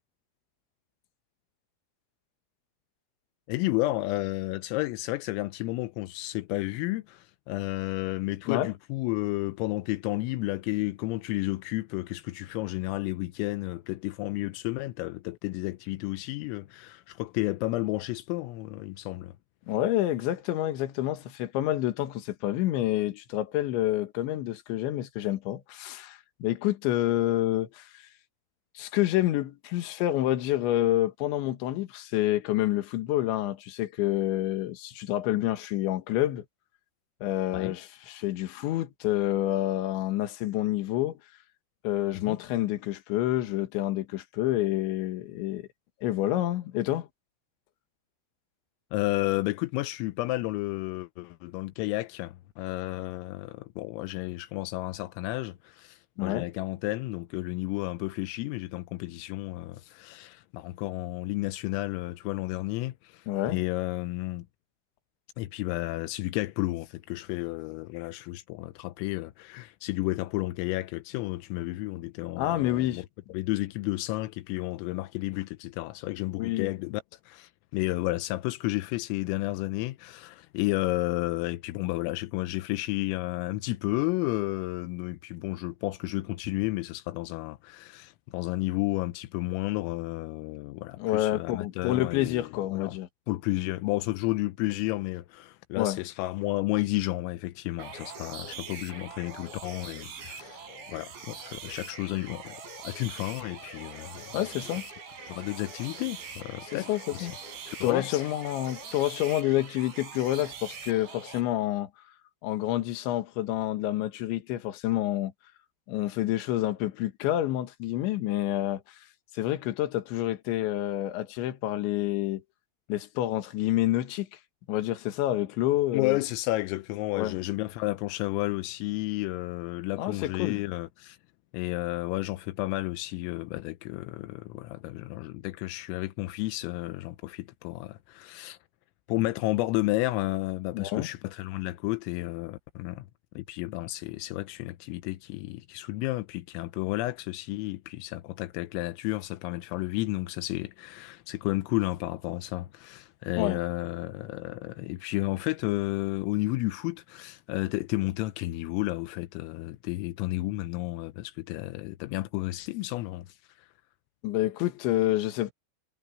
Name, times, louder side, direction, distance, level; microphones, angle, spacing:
voice 1, 3.5-19.3 37.5-37.8 42.3-42.4 48.9-64.5 65.4-93.0 93.3-104.4 105.2-107.3 107.7-108.3 125.9-131.2 131.5-138.6 139.1-143.1 143.4-163.4, left 19 dB, 85° left, 3.4 m, -32 dB
voice 2, 19.7-28.1 28.8-36.5 37.2-41.2 41.8-45.7 46.0-47.1 56.2-56.5 63.3-63.6 72.4-73.0 76.4-76.7 91.0-93.1 95.8-96.0 104.3-104.9 106.6-107.3 107.8-111.9 112.4-115.3 115.9-119.1 119.3-122.4 122.9-124.4 124.7-126.2 127.2-127.4 130.0-130.6 140.7-141.1 153.4-153.6 164.2-165.5, left 14 dB, 70° left, 3.7 m, -28 dB
sound 1, 97.8-111.4, right 5 dB, 60° right, 7.5 m, -43 dB
omnidirectional pair, 6.0 m